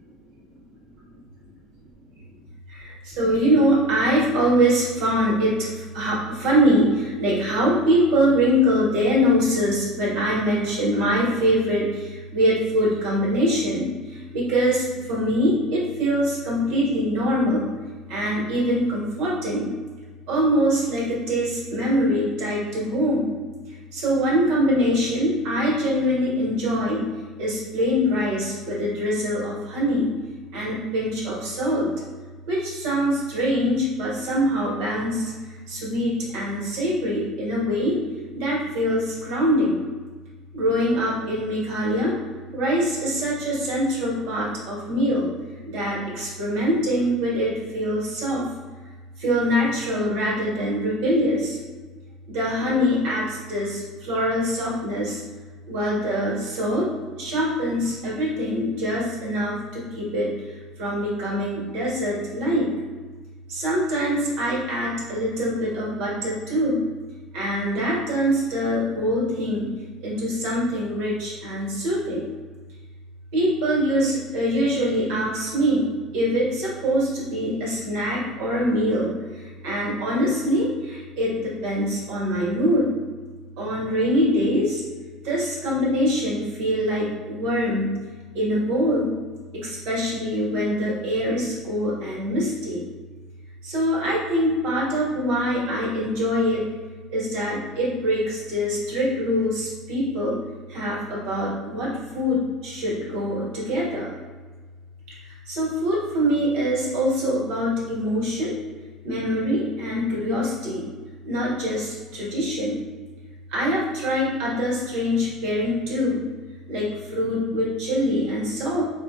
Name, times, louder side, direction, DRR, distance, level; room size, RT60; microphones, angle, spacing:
voice 1, 2.7-17.6 18.1-19.7 20.3-23.3 23.9-27.0 27.4-30.1 30.5-31.9 32.5-35.3 35.7-37.9 38.3-39.8 40.5-42.1 42.5-45.3 45.7-48.5 49.2-51.6 52.3-55.2 55.7-56.9 57.2-60.3 60.8-62.7 63.5-66.8 67.3-69.7 70.0-72.2 73.3-75.9 76.1-79.1 79.6-82.9 83.6-84.8 85.2-87.9 88.3-89.1 89.5-92.8 93.6-96.6 97.1-100.4 100.7-104.1 105.2-108.5 109.0-110.8 111.2-112.8 113.5-116.2 116.7-118.8, equal, 75° right, -6 dB, 1.5 m, -23 dB
4.3 x 2.5 x 2.4 m, 1.4 s
cardioid pair, 130°, 0 cm